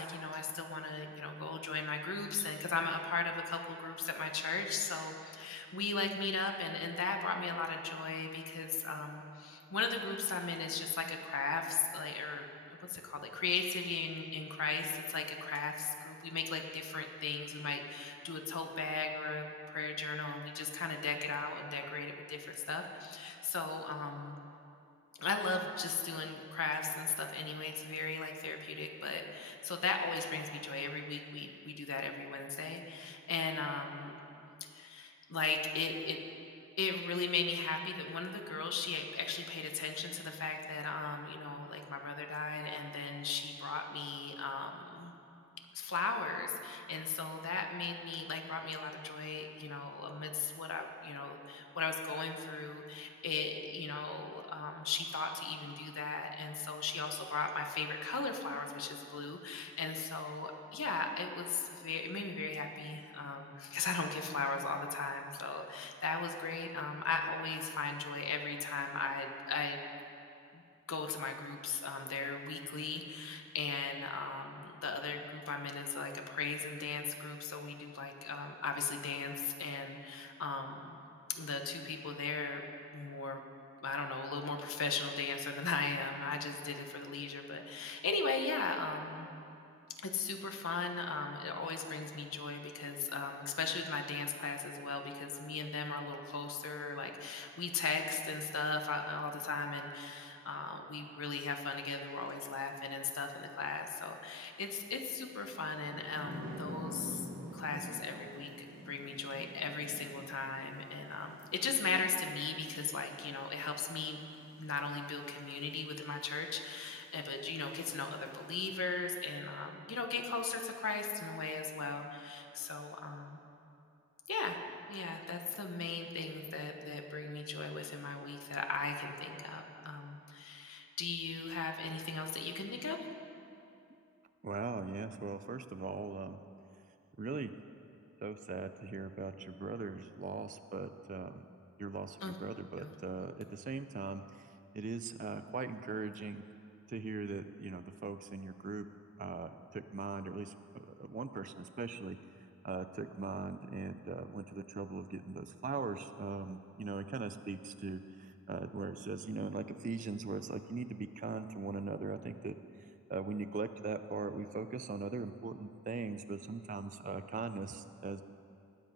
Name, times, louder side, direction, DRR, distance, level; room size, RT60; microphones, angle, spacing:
voice 1, 0.0-12.5 12.9-24.4 25.2-34.2 34.6-36.2 36.8-45.1 45.7-69.8 70.5-70.6 70.9-81.0 81.3-82.6 82.9-83.4 83.8-89.3 90.0-107.2 107.5-114.2 114.6-123.4 124.3-124.6 124.9-133.0 142.2-142.4 142.8-142.9, left 4 dB, 80° left, 5 dB, 1.0 m, -37 dB
sound 1, 102.3-102.4 104.7-118.5, equal, 80° right, 2.4 m, -50 dB
voice 2, 134.4-136.4 137.2-137.5 138.2-141.4 141.8-144.5 144.7-146.4 146.9-148.9 149.2-150.5 151.0-152.2 152.6-162.6 163.1-168.2, right 4 dB, 35° right, 12 dB, 0.4 m, -40 dB
19.5 x 7.4 x 5.3 m, 2.6 s
head